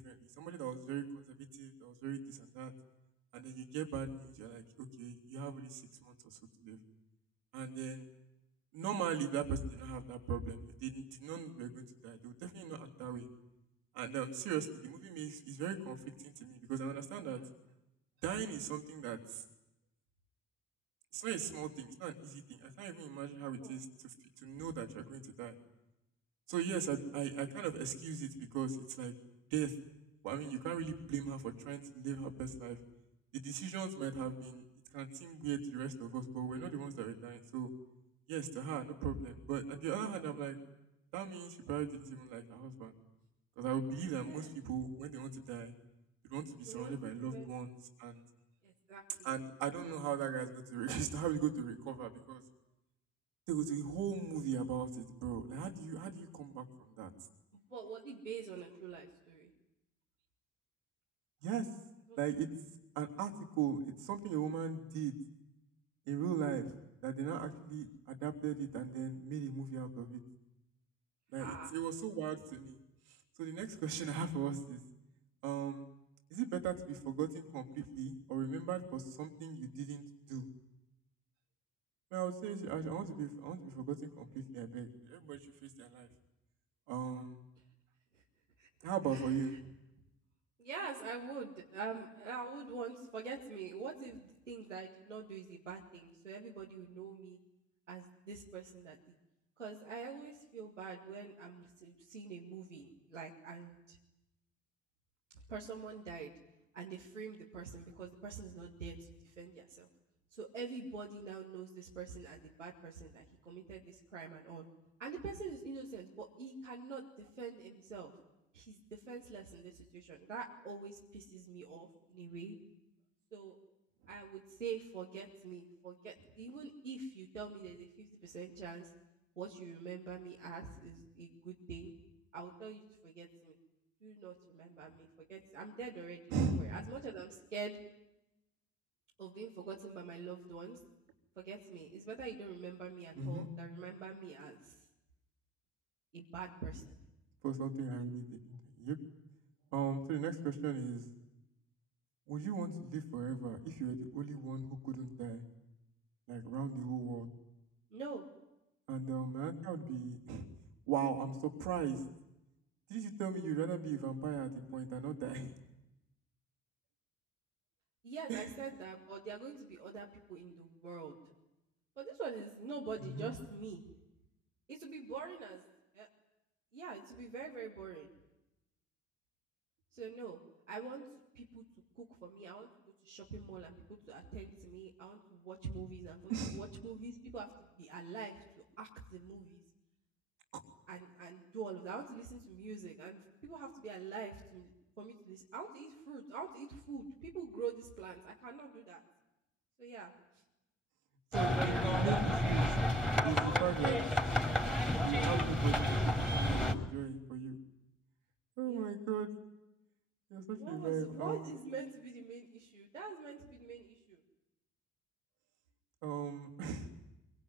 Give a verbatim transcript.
Definitely. Somebody that was very conservative, that was very this and that, and then you get bad news, you're like, okay, you have only six months or so to live. And then normally if that person did not have that problem. If they did not know they were going to die, they would definitely not act that way. And um, seriously, the movie makes is very conflicting to me because I understand that dying is something that it's not a small thing, it's not an easy thing. I can't even imagine how it is to fe- to know that you're going to die. So yes, I, I, I kind of excuse it because it's like death. But I mean, you can't really blame her for trying to live her best life. The decisions might have been, it can seem weird to the rest of us, but we're not the ones that were dying. So yes, to her, no problem. But on the other hand, I'm like, that means she probably didn't even like her husband. Because I would believe that most people, when they want to die, they want to be surrounded by loved ones. And Exactly. and I don't know how that guy's going to re- how he's going to recover because there was a whole movie about it, bro. Like, how do you how do you come back from that? But was it based on a true life story? Yes, like it's an article. It's something a woman did in real life that they now actually adapted it and then made a movie out of it. Like it's, it was so wild to me. So the next question I have for us is, um, is it better to be forgotten completely or remembered for something you didn't do? Well, I would say I, I want to be I want to be forgotten completely. I beg. Everybody should face their life. Um, how about for you? Yes, I would. Um, I would want to forget me. What if the things that I did not do is a bad thing? So everybody will know me as this person that did. Because I always feel bad when I'm se- seeing a movie, like, and per someone died and they frame the person because the person is not there to defend themselves. So everybody now knows this person as a bad person that he committed this crime and all. And the person is innocent, but he cannot defend himself. He's defenseless in this situation. That always pisses me off in a way. So I would say forget me. Forget even if you tell me there's a fifty percent chance what you remember me as is a good thing, I will tell you to forget me. Do not remember me. Forget. I'm dead already. Don't worry. As much as I'm scared of being forgotten by my loved ones, forget me. It's better you don't remember me at all than Mm-hmm. remember me as a bad person. For something I really didn't. Yep. Um. So the next question is: would you want to live forever if you were the only one who couldn't die, like around the whole world? No. And um, my answer would be, wow, I'm surprised. Didn't you tell me you'd rather be a vampire at the point and not die? Yes, I said that, but there are going to be other people in the world. But this one is nobody, just Mm-hmm. me. It will be boring as, uh, yeah, it will be very, very boring. So no, I want people to cook for me. I want to go to shopping mall and people to attend to me. I want to watch movies, and for me to watch movies, people have to be alive to act the movies and and do all of that. I want to listen to music, and people have to be alive to for me to listen. I want to eat fruit. I want to eat food. People grow these plants. I cannot do that. So yeah, So like the main issue is is the fact that you have nobody to enjoy for you. Oh my yeah. god, you're such a What was vibe. what is Um, meant to be the main issue? That's meant to be the main issue. um,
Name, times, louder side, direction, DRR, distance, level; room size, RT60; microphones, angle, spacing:
voice 1, 0.0-2.7 3.3-6.8 7.5-8.0 8.7-13.3 13.9-17.4 18.2-19.4 21.1-24.1 24.4-25.5 26.5-29.1 29.5-29.7 30.2-32.8 33.3-34.6 34.9-37.7 38.3-40.6 41.1-42.9 43.6-45.7 46.3-48.2 49.2-52.4 53.5-57.1 61.4-61.7 62.2-62.5 62.9-65.1 66.1-66.7 67.0-70.2 71.3-72.8 73.4-74.8 75.4-75.9 76.3-80.5 82.1-86.1 86.9-87.4 88.8-89.7 136.3-136.6 143.1-143.5 147.4-149.0 149.7-151.0 152.3-155.4 156.3-157.3 158.9-160.4 160.9-162.0 162.9-165.5 168.3-168.7 173.0-173.4 186.3-186.6 201.3-202.8 203.2-204.0 205.0-207.6 208.6-209.3 210.3-211.5 216.0-216.9, right 7 dB, 70° right, 2 dB, 3.3 m, -39 dB
voice 2, 44.1-44.5 46.6-47.0 47.3-47.5 48.6-49.3 57.5-59.5 62.1-62.2 71.4-71.7 88.6-89.6 90.6-97.4 97.9-99.1 99.6-104.0 105.3-106.3 106.7-109.9 110.3-114.6 115.0-118.1 118.5-122.6 123.3-123.6 124.1-128.9 129.4-131.9 132.3-133.6 134.0-137.8 139.2-140.8 141.4-144.7 146.1-147.0 157.9-158.2 168.0-171.1 172.0-173.9 174.7-175.6 175.9-176.1 176.7-178.1 179.9-180.4 180.7-181.1 181.3-181.6 182.0-182.7 183.0-188.4 188.8-189.6 190.9-194.7 195.0-199.0 199.8-200.4 201.5-202.5 208.6-208.9 210.5-214.2, right 5 dB, 85° right, -3 dB, 2.2 m, -46 dB
sound 1, 201.3-206.7, left 1 dB, ahead, 4.6 m, -31 dB
26.0 x 23.5 x 9.6 m, 0.88 s
figure-of-eight pair, 50°, 36 cm